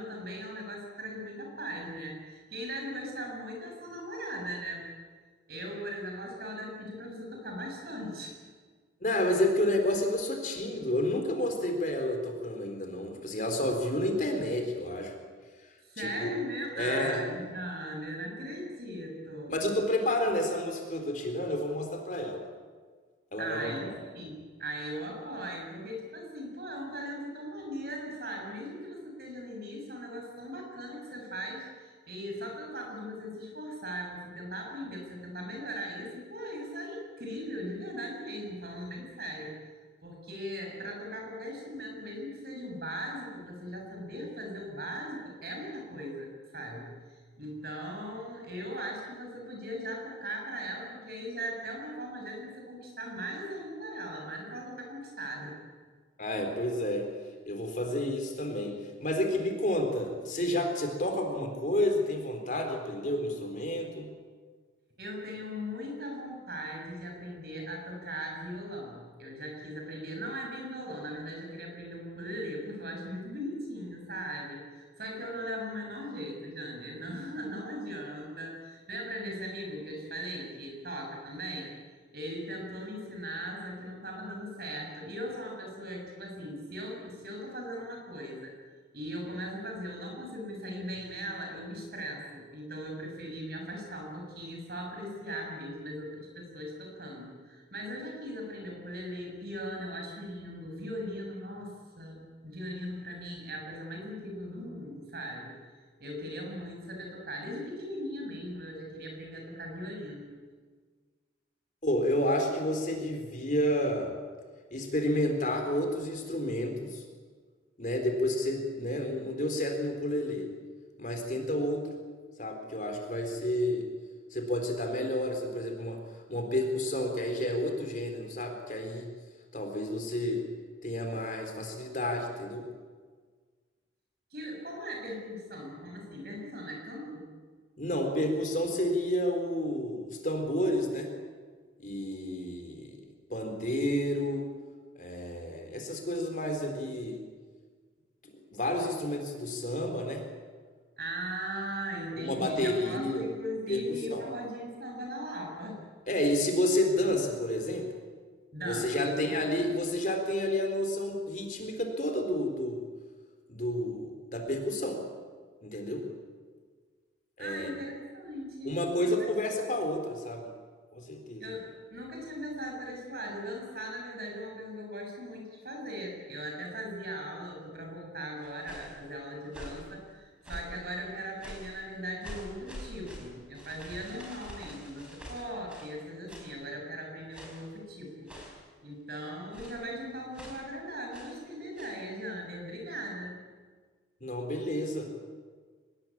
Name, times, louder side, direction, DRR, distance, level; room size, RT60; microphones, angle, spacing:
voice 1, 0.0-4.8 5.5-8.3 15.9-19.6 23.4-39.6 40.0-46.9 47.4-55.6 65.0-81.7 82.1-88.5 88.9-105.5 106.0-110.3 134.3-137.3 151.0-155.8 158.5-159.4 167.4-169.1 171.4-193.4, equal, 55° right, 1 dB, 7.6 m, -39 dB
voice 2, 9.0-15.1 16.0-16.3 16.8-17.2 19.5-22.4 23.3-23.9 56.2-57.1 57.5-64.1 111.8-114.1 114.7-117.0 117.8-120.5 121.0-121.9 122.4-123.9 124.3-126.0 126.3-129.1 129.5-130.5 130.8-132.6 137.8-141.1 141.8-143.0 143.3-144.5 145.0-147.2 148.2-150.2 152.2-153.3 153.7-154.2 156.1-157.9 158.6-162.8 163.5-165.0 165.6-166.1 167.4-167.7 168.6-170.5 170.9-171.5 194.2-195.1, left 1 dB, 45° left, 4 dB, 4.1 m, -30 dB
plastic bag, 178.4-179.0 179.5-179.9 180.4-180.8 181.4-181.8 182.2-186.0 186.3-186.6 187.3-187.7 188.3-188.7 189.5-189.9 190.3-190.7 191.1-191.4 191.7-192.0, equal, 5° right, 5.3 m, -46 dB
25.0 x 20.0 x 8.7 m, 1.5 s
head